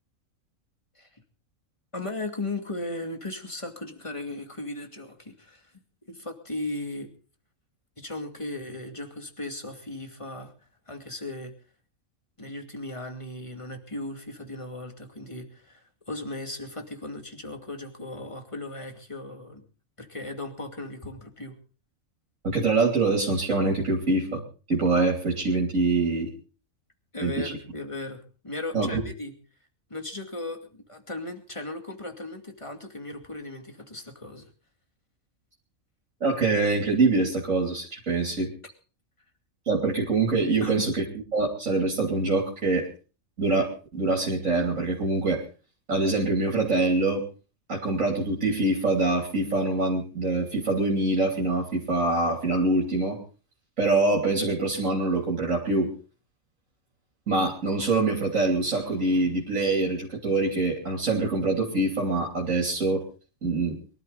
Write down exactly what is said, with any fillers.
A me comunque mi piace un sacco giocare con i videogiochi. Infatti, diciamo che gioco spesso a FIFA, anche se negli ultimi anni non è più il FIFA di una volta, quindi ho smesso. Infatti, quando ci gioco, gioco a quello vecchio, perché è da un po' che non li compro più. Anche tra l'altro adesso non si chiama neanche più FIFA, tipo F C venti, È vero, venticinque. è vero. Mi ero, No, cioè, com- vedi, non ci gioco a talmente, cioè, non lo compro da talmente tanto che mi ero pure dimenticato sta cosa. no, che è incredibile sta cosa se ci pensi. Cioè, perché comunque io penso che FIFA sarebbe stato un gioco che dura- durasse in eterno, perché comunque, ad esempio, mio fratello ha comprato tutti i FIFA da FIFA, novanta da FIFA duemila fino a FIFA, fino all'ultimo, però penso che il prossimo anno non lo comprerà più. Ma non solo mio fratello, un sacco di, di player e giocatori che hanno sempre comprato FIFA, ma adesso mh,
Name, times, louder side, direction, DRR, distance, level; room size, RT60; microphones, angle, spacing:
voice 1, 1.9-5.6 6.1-7.1 8.0-10.5 10.9-11.5 12.4-19.6 20.0-21.6 27.1-29.3 29.9-34.5 40.6-40.9, left 2 dB, 25° left, 5 dB, 2.5 m, -37 dB
voice 2, 22.4-24.4 24.7-26.3 27.2-27.5 28.7-29.0 36.2-38.5 39.7-41.0 41.3-42.9 43.4-45.4 45.9-47.2 47.7-53.2 53.8-55.9 57.3-63.0 63.4-63.8, right 3 dB, 75° right, -2 dB, 3.4 m, -24 dB
23.0 x 13.0 x 4.0 m, 0.38 s
omnidirectional pair, 1.4 m